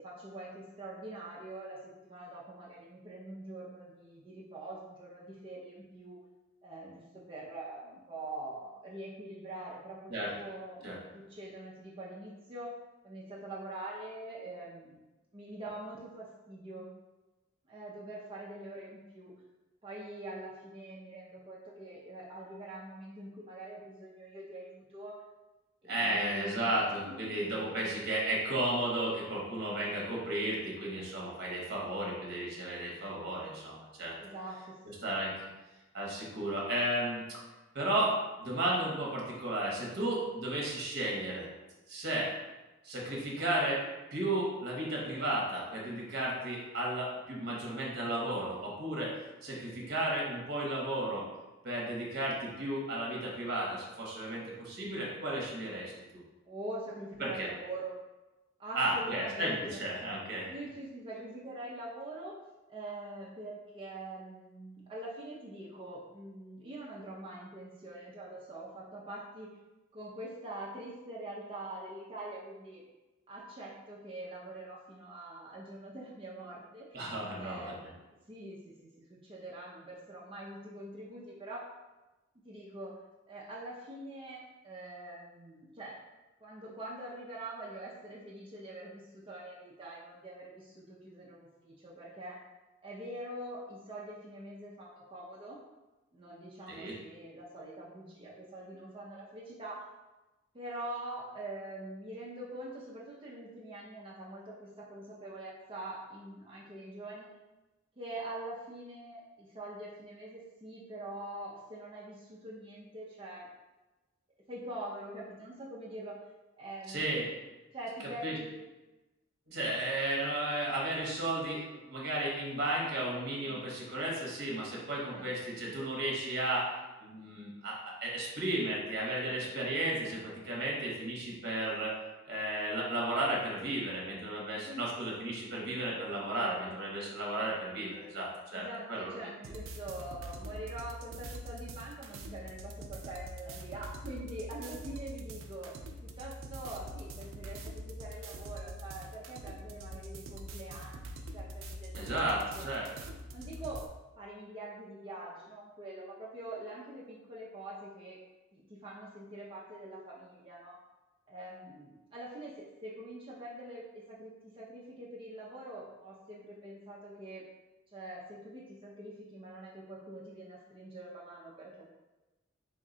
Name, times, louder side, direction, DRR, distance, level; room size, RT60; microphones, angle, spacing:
voice 1, 0.0-1.8 2.0-6.2 6.6-10.9 11.1-12.8 13.0-15.0 15.3-16.9 17.7-19.3 19.8-25.2 25.8-26.7 27.1-27.3 34.1-35.2 39.8-39.9 56.4-58.0 58.6-59.8 60.5-62.4 62.7-69.5 69.9-72.8 73.3-77.0 77.4-77.8 78.3-81.7 82.4-83.0 83.3-86.0 86.4-92.4 92.8-95.6 96.1-99.9 100.5-107.3 108.0-113.5 114.5-116.2 116.6-117.3 117.7-118.6 123.4-123.7 125.1-125.3 129.2-129.4 134.6-134.8 136.3-136.8 138.5-145.7 146.0-152.7 153.3-153.9 154.2-158.2 158.5-160.8 161.3-167.4 167.9-171.8, right 1 dB, 25° right, -5 dB, 0.5 m, -44 dB
voice 2, 25.9-34.2 35.0-35.5 35.9-37.4 37.7-41.5 41.9-42.3 42.8-43.8 44.1-49.1 49.4-51.2 51.6-55.9 57.2-57.5 58.7-60.5 76.9-77.7 96.7-96.9 116.9-117.3 118.2-118.4 119.5-126.7 127.0-131.9 132.3-139.1 151.9-152.9, right 1 dB, 55° right, -3 dB, 0.9 m, -34 dB
sound 1, 139.4-153.9, right 1 dB, 80° right, 0.4 m, -44 dB
3.5 x 2.2 x 3.7 m, 1.1 s
head